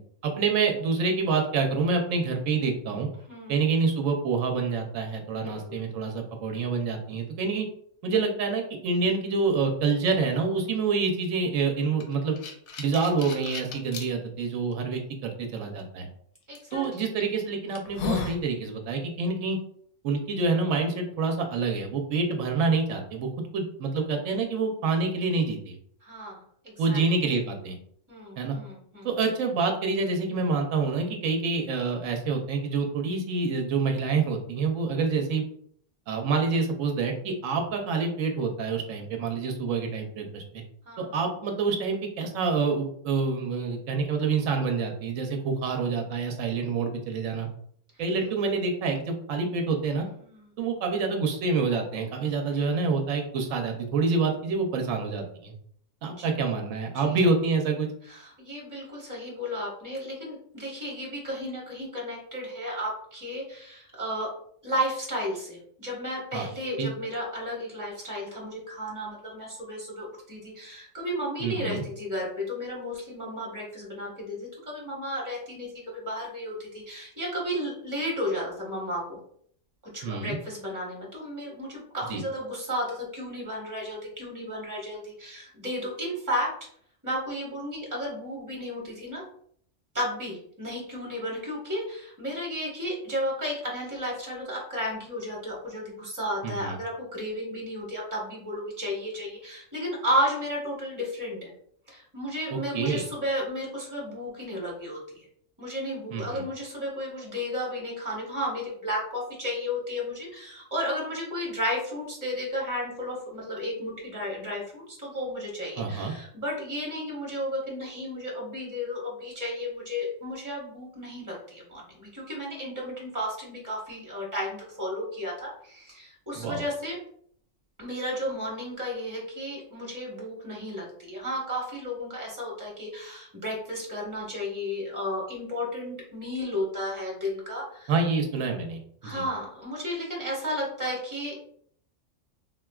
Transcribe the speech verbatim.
अपने मैं दूसरे की बात क्या करूँ, मैं अपने घर पे ही देखता हूँ। कहीं न कहीं सुबह पोहा बन जाता है, थोड़ा नाश्ते में थोड़ा-सा पकौड़ियाँ बन जाती हैं। तो कहीं न कहीं मुझे लगता है ना कि इंडियन की जो अ, कल्चर है ना, उसी में वो ये चीज़ें अ, इन्वो मतलब डिसॉल्व हो गई हैं, ऐसी गंदी आदतें जो हर व्यक्ति करते चला जाता है। तो जिस तरीके से लेकिन आपने बहुत सही तरीके से बताया कि कहीं न कहीं उनकी जो है ना माइंडसेट थोड़ा-सा अलग है। वो पेट भरना नहीं चाहते, वो खुद को मतलब कहते हैं ना कि वो पाने के लिए नहीं जीते, हाँ, वो जीने के एग्ज़ैक्टली। लिए खाते हैं। हुँ, है ना? हुँ, तो हुँ। अच्छा बात करी जाए जैसे कि मैं मानता हूँ ना कि कई-कई अ, ऐसे होते हैं कि जो थोड़ी-सी जो महिलाएँ होती हैं वो अगर जैसे ही अ, मान लीजिए सपोज़ दैट कि आपका खाली पेट होता है उस टाइम पे, मान लीजिए सुबह के टाइम ब्रेकफ़ास्ट पे, तो हाँ। आप मतलब उस टाइम पे कैसा अ, उ अ, म कहने का मतलब इंसान बन जाती है? जैसे खूंखार हो जाता है या साइलेंट मोड पे चले जाना? कई लड़कियों को मैंने देखा है कि जब खाली पेट होते हैं ना, हुँ, तो वो काफ़ी ज़्यादा गुस्से में हो जाते हैं, काफ़ी ज़्यादा जो है ना होता है कि गुस्सा आ जाती है, थोड़ी-सी बात कीजिए वो परेशान हो जाती हैं। तो आपका जी, क्या मानना है? आप भी जी। होती हैं ऐसा कुछ? ये बिल्कुल सही बोला आपने, लेकिन देखिए ये भी कहीं न कहीं कनेक्टेड है आपके अ, लाइफ़स्टाइल से। जब मैं हाँ, पहले जब बिल्कुल। मेरा अलग एक लाइफ़स्टाइल था, मुझे खाना मतलब मैं सुबह-सुबह उठती थी, कभी मम्मी हुँ, नहीं हुँ। रहती थी घर पे, तो मेरा मोस्टली मम्मा ब्रेकफ़ास्ट बना के देती थी, तो कभी मम्मा रहती नहीं थी, कभी बाहर गई होती थी या कभी ल लेट हो जाता था मम्मा को कुछ हुँ, ब्रेकफ़ास्ट बनाने में, तो मैं मुझे काफ़ी जी। ज़्यादा गुस्सा आता था, क्यों नहीं बन रहा है जल्दी, क्यों नहीं बन रहा है जल्दी, दे दो। इनफैक्ट मैं आपको ये बोलूँगी कि अगर भूख भी नहीं होती थी ना, तब भी नहीं क्यों नहीं बना, क्योंकि मेरा ये है कि जब आपका एक अनहेल्दी लाइफ़स्टाइल होता है, आप क्रैंकी हो जाते हो, आपको जल्दी गुस्सा हुँ, आता है, हुँ। अगर आपको क्रेविंग भी नहीं होती, आप तब भी बोलोगे चाहिए, चाहिए। लेकिन आज मेरा टोटली डिफरेंट है। मुझे मैं ओके। मुझे सुबह मेरे को सुबह भूख ही नहीं लगी होती है। मुझे नहीं भूख, हुँ, अगर हुँ। मुझे सुबह कोई कुछ देगा भी नहीं खाने को, हाँ, मेरी ब्लैक कॉफ़ी चाहिए होती है मुझे, और अगर मुझे कोई ड्राई फ्रूट्स दे देगा हैंडफुल ऑफ मतलब एक मुट्ठी ड्राई ड्राई फ्रूट्स, तो वो मुझे चाहिए। हाँ, हाँ। बट ये नहीं कि मुझे होगा कि नहीं मुझे अभी दे दो, अभी चाहिए मुझे, मुझे अब भूख नहीं लगती है मॉर्निंग में, क्योंकि मैंने इंटरमिटेंट फास्टिंग भी काफ़ी अ, टाइम तक फ़ॉलो किया था। उस वॉव! वज़ह से मेरा जो मॉर्निंग का ये है कि मुझे भूख नहीं लगती है। हाँ, काफ़ी लोगों का ऐसा होता है कि ब्रेकफ़ास्ट करना चाहिए, अ, इम्पोर्टेंट मील होता है दिन का। हाँ, ये सुना है मैंने। जी। हाँ, मुझे लेकिन ऐसा लगता है कि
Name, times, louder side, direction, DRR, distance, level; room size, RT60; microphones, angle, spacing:
voice 1, 0.2-3.1 3.5-7.7 8.0-12.4 12.8-16.1 16.7-19.6 20.0-25.8 26.8-27.8 28.4-28.6 29.0-35.4 36.1-40.6 41.0-47.5 48.0-50.1 50.6-55.5 56.0-57.9 66.3-66.5 66.8-66.9 71.4-71.8 80.0-80.4 82.1-82.2 96.4-96.8 102.5-103.0 106.1-106.4 115.8-116.1 126.4-126.6 137.9-139.2, right 4 dB, 85° right, 3 dB, 1.0 m, -27 dB
voice 2, 3.3-3.6 5.3-5.8 16.5-17.1 26.0-27.0 28.1-29.1 40.9-41.1 50.2-50.4 56.2-56.3 56.9-57.2 58.1-64.3 64.6-79.2 79.9-86.5 87.0-89.2 89.9-101.5 101.9-105.2 105.6-127.0 127.8-137.9 139.0-141.3, equal, 15° right, -3 dB, 0.9 m, -33 dB
sound 1, 12.0-14.1 14.7-14.8 16.5-16.7 17.3-17.4 17.7-18.4, left 5 dB, 70° left, 0.8 m, -34 dB
3.9 x 2.2 x 2.3 m, 0.63 s
omnidirectional pair, 1.3 m